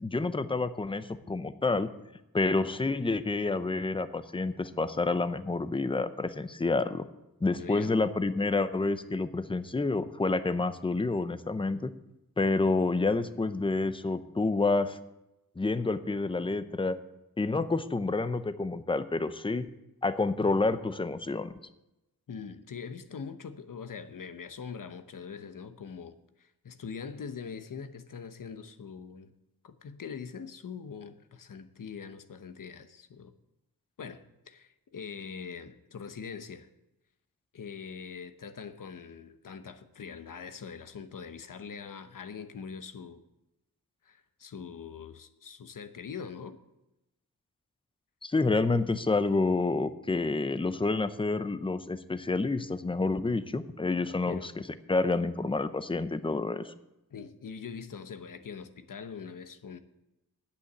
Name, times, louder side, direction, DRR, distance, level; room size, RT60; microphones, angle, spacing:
voice 1, 0.0-1.9 2.3-7.0 7.4-11.9 12.4-15.0 15.6-17.0 17.4-19.7 20.0-21.5 48.2-54.5 54.9-56.7, left 3 dB, 15° left, 12 dB, 0.6 m, -28 dB
voice 2, 7.5-8.0 22.3-29.3 29.6-33.3 34.0-36.7 37.5-43.2 44.0-46.6 54.3-54.5 57.1-59.8, left 6 dB, 60° left, 10 dB, 1.0 m, -43 dB
9.7 x 8.6 x 7.8 m, 0.95 s
wide cardioid pair, 95°, 37 cm